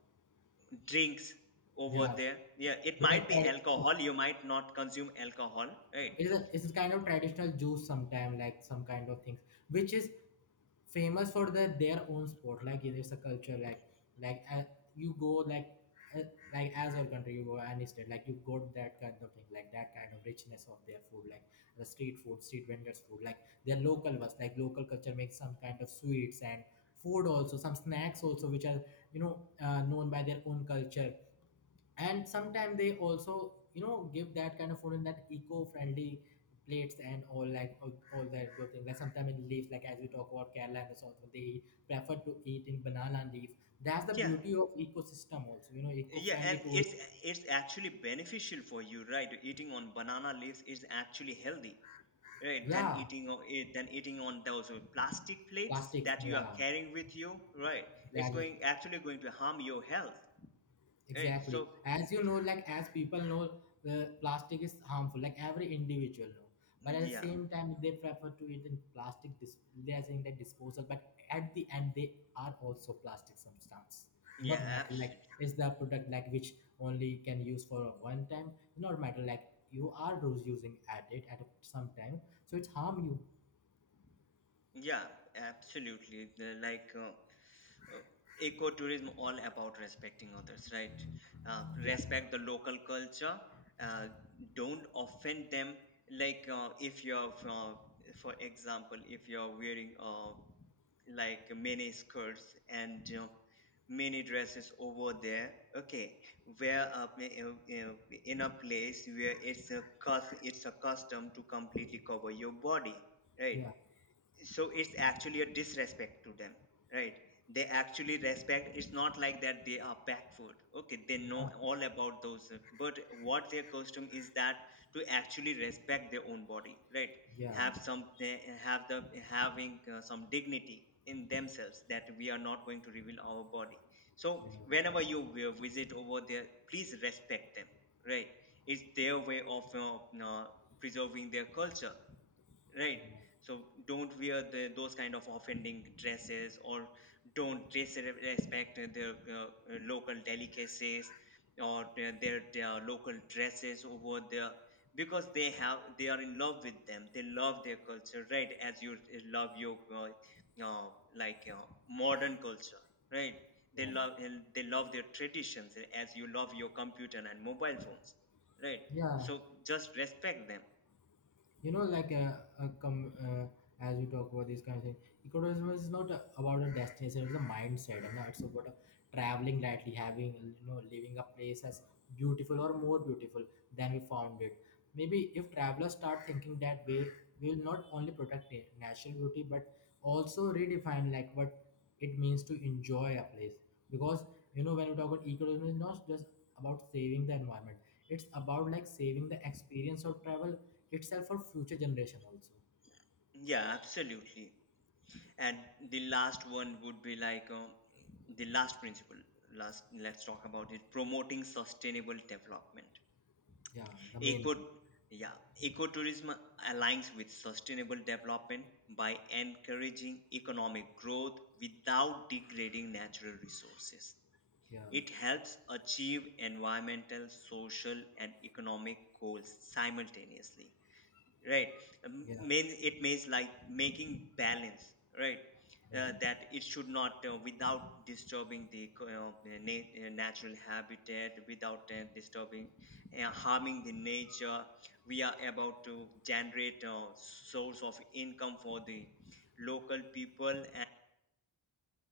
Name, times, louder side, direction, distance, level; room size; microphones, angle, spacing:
voice 1, 0.7-1.3 1.8-6.1 44.1-44.4 46.1-51.7 52.4-55.7 56.0-57.9 58.1-60.1 60.4-60.5 61.1-61.7 66.8-67.3 74.4-74.8 84.7-85.1 85.3-87.1 87.4-88.0 88.4-90.9 91.2-93.4 93.8-95.8 96.1-100.4 101.1-103.3 103.9-113.0 113.4-113.6 114.4-116.5 116.9-117.1 117.5-127.1 127.5-130.8 131.1-137.7 138.0-138.3 138.7-140.5 140.8-142.0 142.7-143.0 143.4-154.5 154.9-162.8 163.1-163.4 163.7-168.0 168.6-168.8 169.2-169.4 169.7-170.6 178.4-178.5 203.3-204.5 205.1-209.2 209.5-212.8 214.0-214.6 215.1-221.3 221.6-224.1 224.9-229.0 229.2-231.0 231.4-235.4 235.9-250.8, left 2 dB, 25° left, 2.2 m, -40 dB
voice 2, 1.9-2.2 3.0-3.5 6.2-10.2 10.9-13.8 14.2-15.7 16.0-23.4 23.7-26.6 27.0-31.2 32.0-36.2 36.7-41.6 41.9-43.5 43.8-46.8 51.8-53.1 55.7-56.6 58.1-58.5 61.1-63.6 63.8-66.5 66.8-73.2 73.7-76.5 76.8-79.5 79.7-82.2 82.5-83.2 87.8-88.5 90.9-92.2 106.8-106.9 109.3-109.4 109.8-109.9 113.5-113.7 121.4-121.5 122.6-122.8 123.1-123.2 124.1-124.3 127.4-127.7 128.2-128.3 137.0-137.1 150.6-150.7 151.0-151.2 162.2-162.3 163.8-164.0 168.9-169.4 171.6-173.5 173.8-175.0 175.3-178.8 179.1-181.8 182.1-184.6 184.9-189.7 190.0-191.6 192.0-193.6 193.9-194.3 194.5-196.3 196.6-197.8 198.1-200.6 200.9-202.4 213.7-214.5 224.7-225.0 231.1-231.2 232.2-232.5 235.9-236.2 244.3-244.4, left 5 dB, 40° left, 0.7 m, -39 dB
23.0 x 17.5 x 7.1 m
wide cardioid pair, 55°, 48 cm